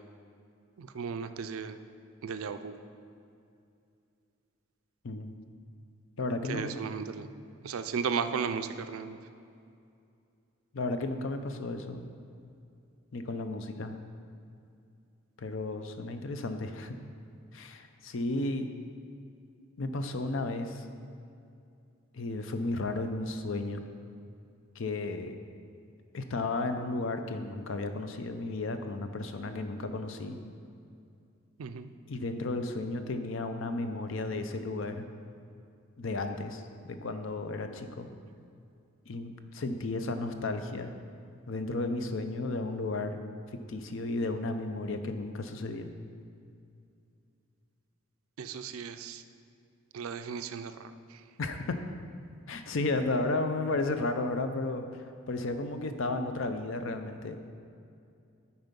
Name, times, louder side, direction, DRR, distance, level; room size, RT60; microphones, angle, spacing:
voice 1, 0.8-1.8 2.2-2.8 6.5-7.3 7.6-9.2 31.6-31.9 48.4-49.2 49.9-51.2, right 6 dB, 75° right, 10 dB, 0.4 m, -35 dB
voice 2, 6.2-6.8 10.7-12.1 13.1-14.0 15.4-16.9 17.5-18.7 19.8-20.8 22.1-23.9 24.8-25.3 26.1-30.4 32.1-35.1 36.0-38.1 39.1-40.9 41.5-43.2 43.7-45.9 51.4-51.8 52.5-57.4, left 2 dB, 60° left, 8 dB, 0.5 m, -33 dB
9.5 x 4.5 x 5.2 m, 2.5 s
head